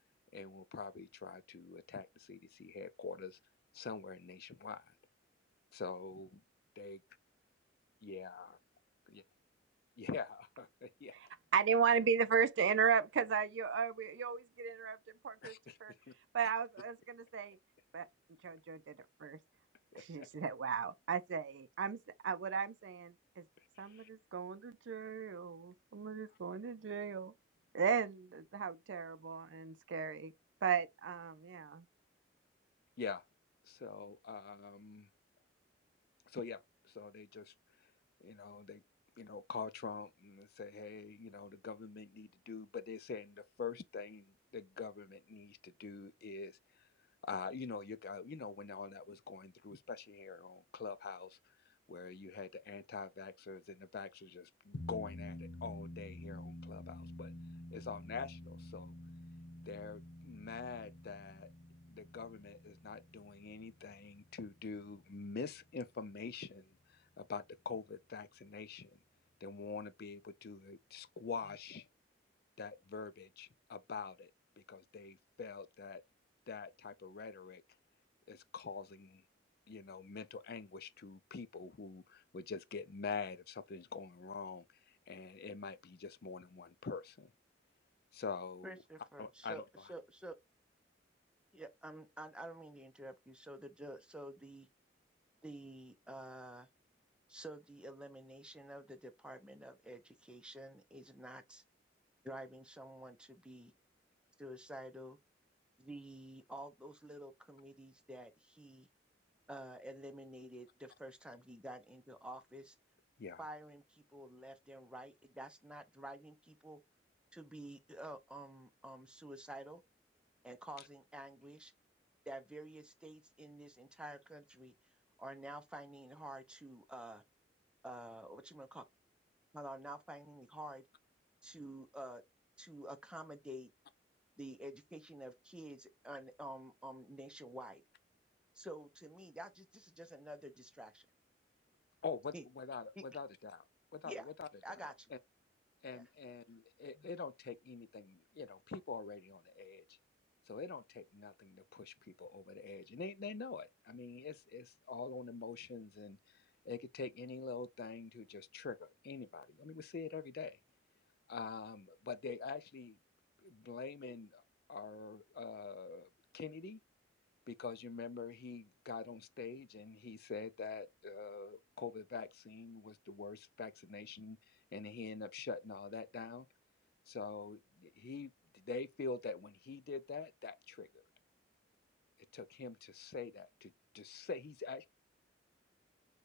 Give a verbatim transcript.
and will probably try to attack the C D C headquarters somewhere nationwide. So they, yeah, yeah, yeah, yeah. I didn't want to be the first to interrupt because I you uh, we, you always get interrupted, poor Christopher. But I was I was gonna say, but JoJo did it first. She said, "Wow." I say, I'm uh, what I'm saying is somebody's going to jail. Somebody's going to jail, and how terrible and scary. But um, yeah, yeah. So um, so yeah. So they just, you know, they you know call Trump and say, hey, you know, the government need to do. But they're saying the first thing the government needs to do is. Uh, you know, you got, you know, when all that was going through, especially here on Clubhouse, where you had the anti-vaxxers and the vaxxers just going at it all day here on Clubhouse, but it's all national, so they're mad that the government is not doing anything to do misinformation about the COVID vaccination. They want to be able to squash that verbiage about it because they felt that that type of rhetoric is causing, you know, mental anguish to people who would just get mad if something's going wrong, and it might be just more than one person. So I Christopher. don't, I So don't know. so so yeah. Um, I, I don't mean to interrupt you. So the the- so the the uh so the elimination of the Department of Education is not driving someone to be suicidal. The all those little committees that he uh eliminated the first time he got into office, Yeah, firing people left and right, that's not driving people to be uh, um um suicidal and causing anguish. That various states in this entire country are now finding it hard to uh uh what you gonna call are now finding it hard to uh to accommodate the education of kids on um um nationwide. So to me, that just this is just another distraction. oh, with, without without a doubt, without Yeah, without a I doubt, got you. and Yeah. and and it, it don't take anything. You know, people are already on the edge, so it don't take nothing to push people over the edge, and they they know it. I mean, it's it's all on emotions, and it could take any little thing to just trigger anybody. I mean, we see it every day. Um, but they actually blaming our uh, Kennedy because you remember he got on stage and he said that uh, COVID vaccine was the worst vaccination, and he ended up shutting all that down. So he, they feel that when he did that, that triggered. It took him to say that to to say he's actually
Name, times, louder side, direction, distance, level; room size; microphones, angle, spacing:
voice 1, 0.3-3.4 3.7-4.9 5.7-6.4 6.8-7.0 8.0-8.6 9.1-9.2 10.0-11.1 15.4-15.8 16.1-16.2 19.9-20.3 23.8-24.1 33.0-33.2 33.6-35.1 36.3-37.5 37.8-37.9 38.2-38.8 39.2-46.8 47.2-51.4 51.9-57.3 57.7-58.9 59.6-61.5 61.9-68.9 69.4-71.9 72.6-74.3 74.7-76.0 76.5-77.6 78.3-79.2 79.7-87.3 88.1-88.8 89.2-89.7 113.2-113.4 142.0-143.6 143.9-144.5 144.8-145.2 145.8-150.0 150.5-160.6 161.3-163.0 163.4-164.4 164.7-166.1 166.3-166.8 167.5-176.5 177.1-181.0 182.3-184.9, left 5 dB, 55° left, 0.4 m, -45 dB
voice 2, 11.5-15.0 15.2-15.9 16.3-17.6 17.9-18.1 18.4-19.4 19.9-23.5 23.8-27.3 27.7-30.3 30.6-31.9, right 6 dB, 80° right, 0.4 m, -35 dB
sound 1, 54.7-65.4, left 1 dB, 80° left, 0.8 m, -50 dB
voice 3, 88.6-89.6 89.9-90.4 91.5-94.7 95.4-96.7 97.3-101.6 102.2-103.7 104.4-105.2 105.8-108.9 109.5-112.7 113.4-116.8 117.3-119.8 120.4-121.7 122.3-124.7 125.2-127.2 127.8-128.8 129.5-130.9 131.4-132.2 132.6-133.7 134.4-137.8 138.5-141.0 142.3-142.4 143.0-143.1 144.0-144.3 144.6-145.1 145.9-146.0, right 1 dB, 5° right, 0.6 m, -50 dB
6.5 x 2.3 x 3.1 m
head